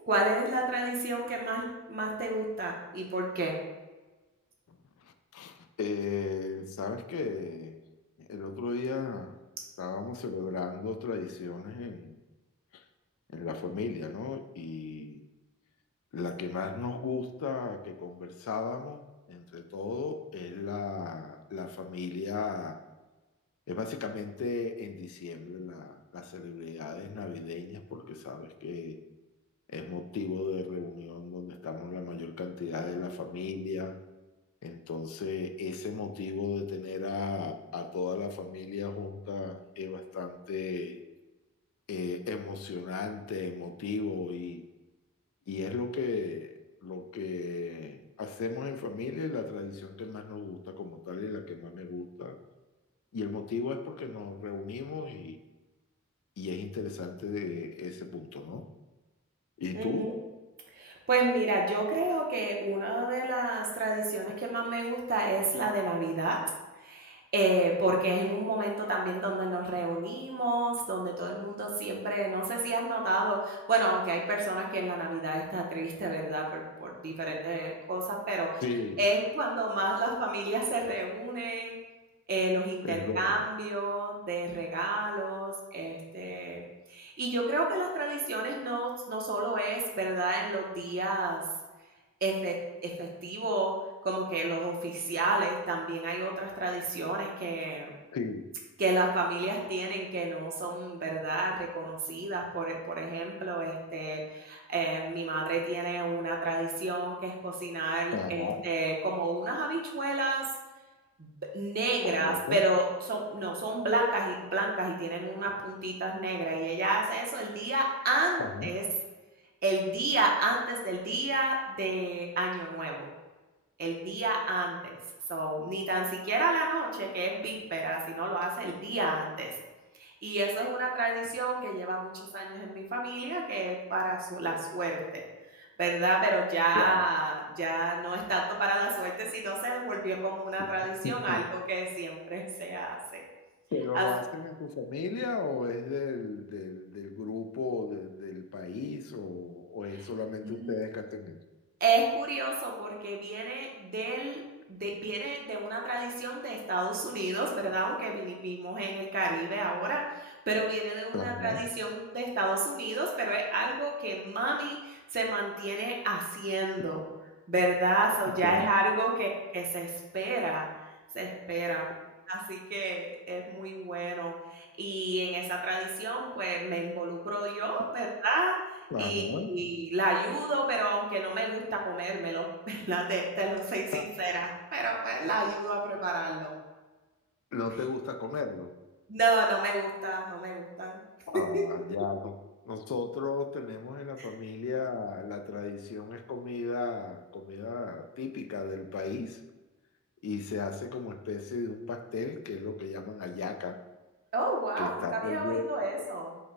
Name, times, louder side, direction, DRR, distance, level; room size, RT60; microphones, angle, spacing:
voice 1, 0.1-3.6 32.7-32.9 59.7-60.1 60.7-66.4 66.8-78.6 79.0-81.8 82.3-86.6 86.9-91.4 92.2-93.7 94.0-97.9 98.8-110.4 111.2-118.8 119.6-123.1 123.8-124.9 125.3-129.5 130.0-135.2 135.6-143.2 143.9-144.1 150.4-150.7 151.8-154.4 154.7-167.0 167.5-170.7 171.1-171.9 172.3-178.6 179.0-179.2 179.5-186.5 189.1-191.0 191.3-191.6 194.2-194.3 204.3-206.3, right 2 dB, 40° right, 0 dB, 0.7 m, -30 dB
voice 2, 5.3-7.8 8.2-9.3 9.8-12.2 13.3-15.2 16.1-19.0 19.3-22.8 23.7-29.0 29.7-34.0 34.6-41.0 41.9-44.6 45.5-46.5 46.8-52.4 53.1-55.4 56.4-58.7 59.6-60.1 78.6-79.0 82.8-83.5 98.1-98.4 108.1-108.6 112.0-112.6 118.4-118.7 136.7-137.0 140.6-140.7 141.0-141.4 143.7-151.4 161.1-161.6 168.3-168.7 178.9-179.5 183.9-184.0 187.5-188.7 191.3-192.4 192.7-199.4 200.2-203.8 204.8-205.7 206.0-206.1, left 4 dB, 75° left, 9 dB, 0.3 m, -35 dB
4.7 x 2.1 x 4.5 m, 1.2 s
head